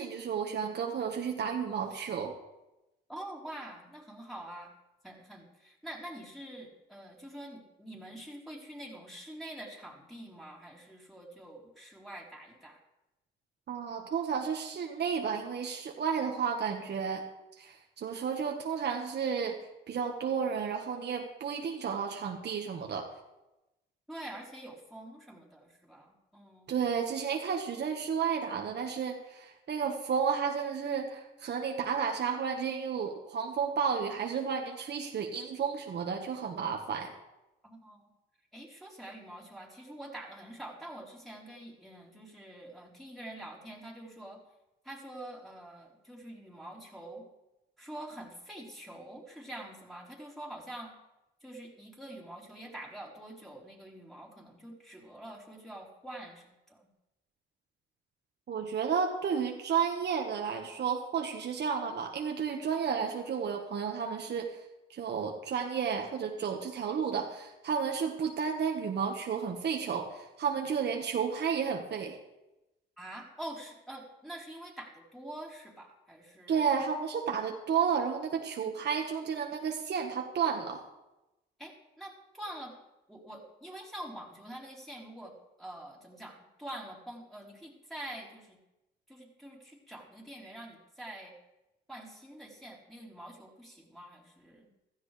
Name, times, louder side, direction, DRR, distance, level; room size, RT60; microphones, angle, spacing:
voice 1, 0.0-2.3 13.7-17.2 17.6-19.6 19.9-23.1 26.7-37.1 58.5-64.6 64.9-72.2 76.5-80.8, right 6 dB, 60° right, 2 dB, 1.6 m, -32 dB
voice 2, 3.1-4.7 5.0-12.8 24.1-26.7 37.6-38.1 38.5-44.4 44.8-47.2 47.8-50.9 51.4-56.8 73.0-76.7 81.6-82.7 83.1-88.6 89.1-91.4 91.9-94.7, right 1 dB, ahead, -3 dB, 4.1 m, -46 dB
16.5 x 14.0 x 3.4 m, 0.97 s
cardioid pair, 90°, 20 cm